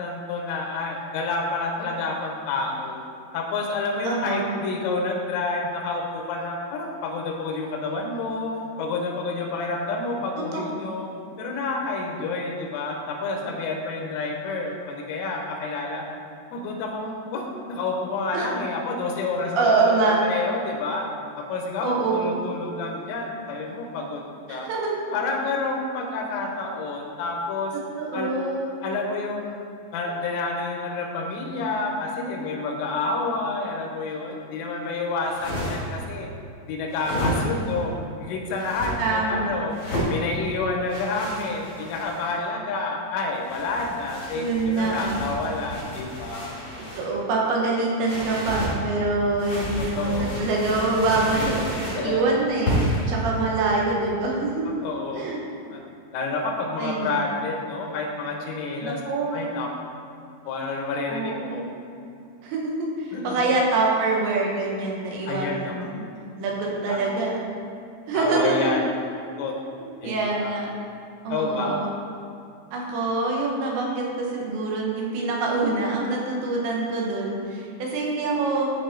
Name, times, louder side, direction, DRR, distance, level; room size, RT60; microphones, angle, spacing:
voice 1, 0.0-3.0 3.3-8.5 8.8-11.1 11.4-16.0 16.5-21.1 21.4-24.7 25.1-27.7 28.1-28.3 28.8-29.6 29.9-36.3 36.7-37.9 38.2-39.7 40.1-46.5 49.8-50.4 51.9-52.2 54.8-55.3 55.6-55.8 56.1-59.0 59.3-59.7 60.4-61.7 63.1-63.4 65.3-65.7 66.6-67.1 68.1-68.9 69.2-69.5 70.0-70.5 71.3-71.8, left 3 dB, 85° left, 1 dB, 3.4 m, -29 dB
voice 2, 4.0-4.6 10.5-10.6 18.3-18.5 19.6-20.2 21.8-22.4 24.5-25.0 27.9-28.7 39.0-39.5 44.3-45.2 47.0-54.7 55.1-55.4 56.8-57.3 58.8-59.5 61.1-61.7 62.4-66.1 66.4-67.4 68.1-68.8 69.8-70.7 71.2-71.9 72.7-78.7, right 3 dB, 75° right, -2 dB, 3.0 m, -25 dB
sound 1, 35.1-36.0 36.9-37.8 38.5-38.9 39.7-40.2 40.9-42.3 43.3-47.1 48.0-48.8 49.4-52.0 52.7-53.1, equal, 55° left, 1.7 m, -31 dB
11.5 x 4.6 x 3.9 m, 2.6 s
omnidirectional pair, 5.6 m